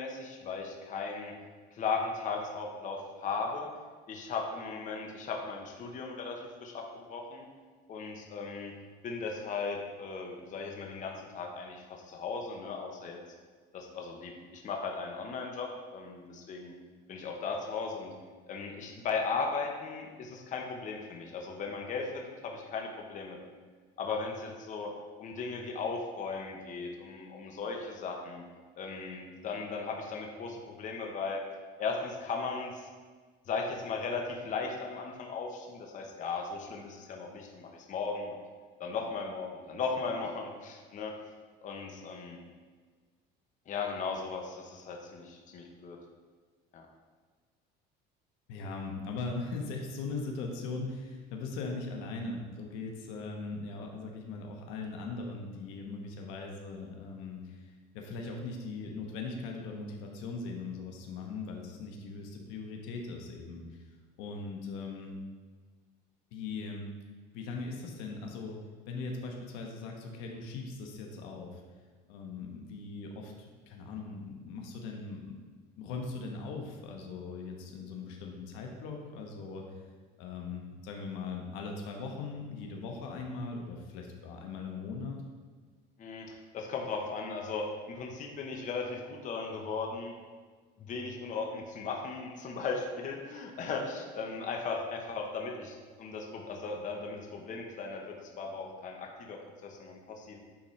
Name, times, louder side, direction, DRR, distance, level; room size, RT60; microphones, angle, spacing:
voice 1, 0.0-1.3 1.7-3.7 4.1-7.5 7.9-8.7 9.0-13.2 13.7-16.7 17.1-18.1 18.5-23.5 24.0-24.9 25.2-28.4 28.8-31.4 31.8-32.9 33.5-38.4 38.8-41.1 41.6-42.4 43.7-46.0 46.7-46.9 86.0-90.1 90.8-100.4, left 4 dB, 40° left, 1 dB, 0.9 m, -37 dB
voice 2, 48.5-63.8 64.2-65.1 66.3-66.9 67.3-71.6 72.1-75.3 75.8-79.6 80.2-85.2, left 3 dB, 85° left, 1 dB, 1.1 m, -40 dB
8.7 x 4.1 x 3.2 m, 1.5 s
cardioid pair, 125°, 20 cm